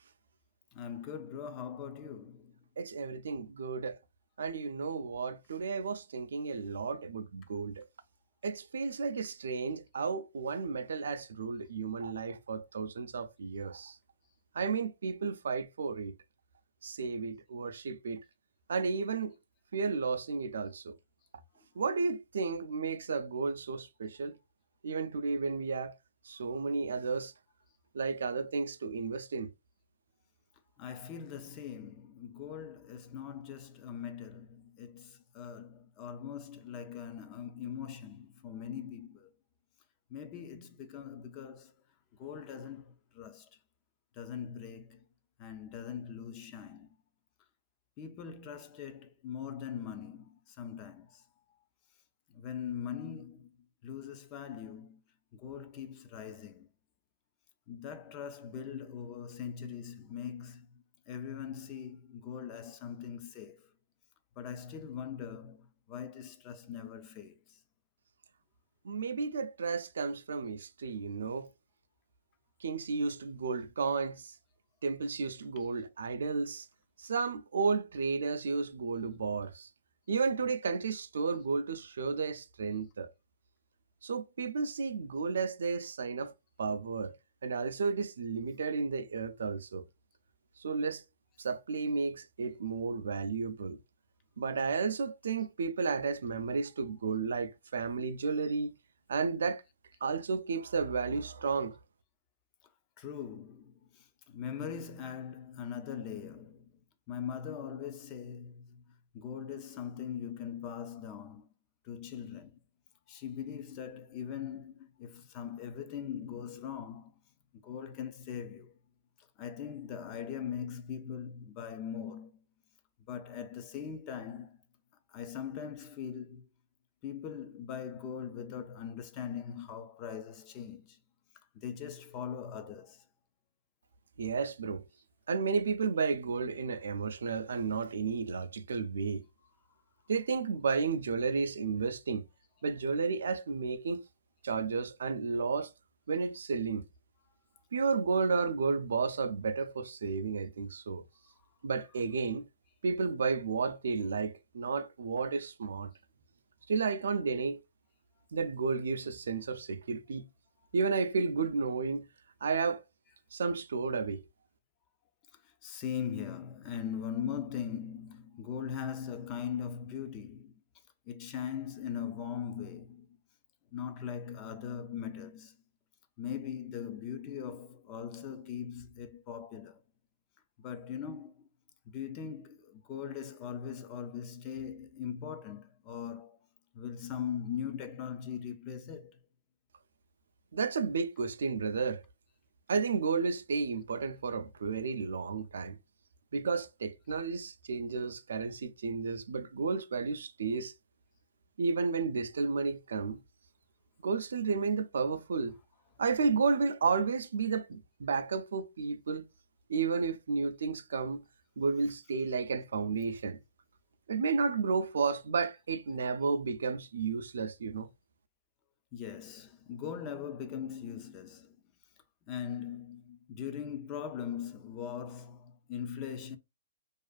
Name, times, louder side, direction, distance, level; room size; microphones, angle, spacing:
voice 1, 0.7-2.6 30.8-39.3 40.1-41.7 42.2-43.5 44.2-45.0 45.4-46.9 48.0-51.2 52.3-53.5 53.8-55.0 55.3-56.7 57.7-60.7 61.1-63.7 64.4-67.6 75.6-75.7 103.0-103.8 104.3-106.6 107.1-108.8 109.1-111.5 111.8-112.6 113.1-117.1 117.6-118.7 119.4-122.3 123.1-124.6 125.1-126.5 127.0-131.0 131.6-133.0 151.9-152.0 165.6-170.5 171.1-173.1 173.7-175.6 176.2-179.8 180.6-181.5 181.9-186.4 186.7-189.2 218.9-221.6 222.3-226.4, left 8 dB, 25° left, 0.3 m, -41 dB
voice 2, 2.8-4.0 4.4-7.8 8.4-14.0 14.5-16.1 16.8-18.2 18.7-19.3 19.7-21.0 21.8-24.3 24.8-25.9 26.2-27.3 27.9-29.5 68.8-71.5 72.6-74.3 74.8-76.7 77.0-79.7 80.1-83.1 84.0-86.3 86.6-87.2 87.4-89.8 90.6-91.0 91.4-93.8 94.4-98.7 99.1-99.6 100.0-101.8 134.2-134.8 135.3-139.2 140.1-142.2 142.6-144.0 144.4-145.7 146.1-146.8 147.7-151.0 151.6-152.4 152.8-155.9 156.7-157.6 158.3-160.2 160.7-162.1 162.4-162.8 163.3-164.2 190.5-192.0 192.7-195.8 196.3-200.7 201.6-203.2 204.0-205.6 206.0-209.3 209.7-211.2 211.6-213.4 214.1-217.9, right 4 dB, 80° right, 0.3 m, -32 dB
2.4 x 2.4 x 2.2 m
hypercardioid pair, 170°, 0 cm